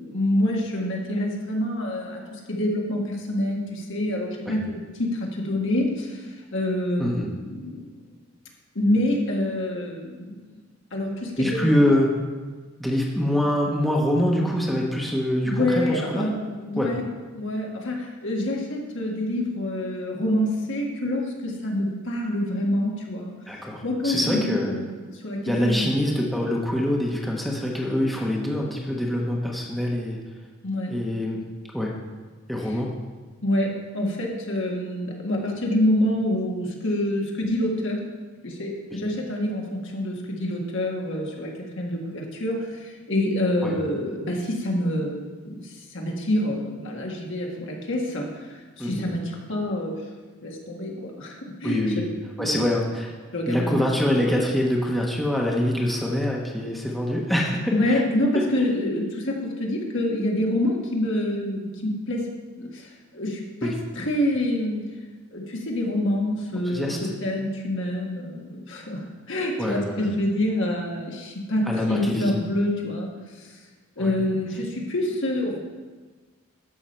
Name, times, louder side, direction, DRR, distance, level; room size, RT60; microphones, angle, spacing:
voice 1, 0.0-7.9 8.8-10.4 10.9-11.7 15.5-17.1 17.3-23.3 23.8-24.9 25.1-26.0 30.6-31.0 32.6-32.8 33.4-38.0 38.4-50.0 50.4-51.8 52.4-52.7 53.3-53.7 57.7-62.2 62.6-64.8 65.3-73.1 73.4-73.6 74.0-75.6, left 1 dB, 60° left, -1 dB, 1.8 m, -27 dB
voice 2, 11.4-12.1 12.8-16.3 16.8-16.9 23.5-24.8 25.4-30.2 30.9-31.4 31.7-31.9 32.5-32.9 43.6-43.7 48.8-49.1 51.6-52.0 52.4-53.1 53.5-58.0 58.3-58.5 63.6-63.7 66.6-67.0 69.6-70.1 71.7-72.3 74.0-74.1, left 1 dB, ahead, -3 dB, 1.1 m, -24 dB
11.0 x 7.0 x 4.4 m, 1.4 s
head